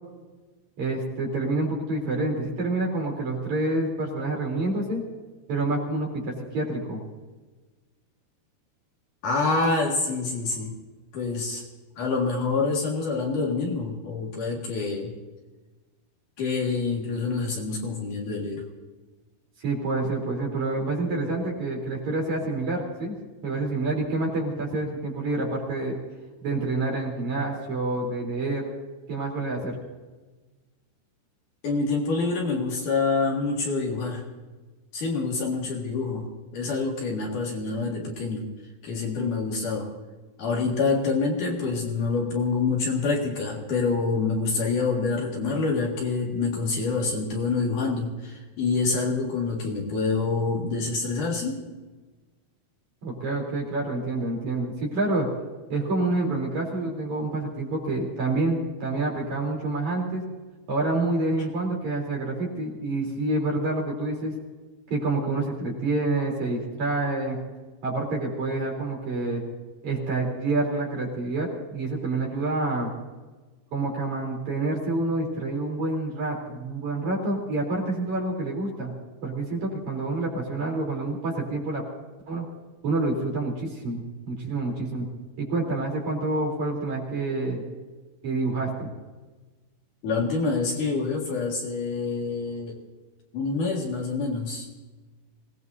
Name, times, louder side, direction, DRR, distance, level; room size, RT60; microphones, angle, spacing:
voice 1, 0.8-5.0 5.5-7.0 19.6-23.2 23.4-26.0 26.4-28.6 29.1-29.7 53.0-55.3 55.7-60.2 60.7-64.3 64.9-67.4 67.8-69.4 69.8-72.9 73.7-78.9 79.2-81.8 82.3-82.4 82.8-85.1 85.4-87.6 88.2-88.9, right 2 dB, 50° right, -1 dB, 4.7 m, -27 dB
voice 2, 9.2-10.7 11.1-11.6 12.0-15.1 16.4-18.7 31.6-34.2 34.9-38.5 38.8-39.9 40.4-51.6 90.0-92.8 93.3-94.7, left 4 dB, 55° left, -1 dB, 3.3 m, -26 dB
26.0 x 19.0 x 2.7 m, 1.2 s
omnidirectional pair, 4.6 m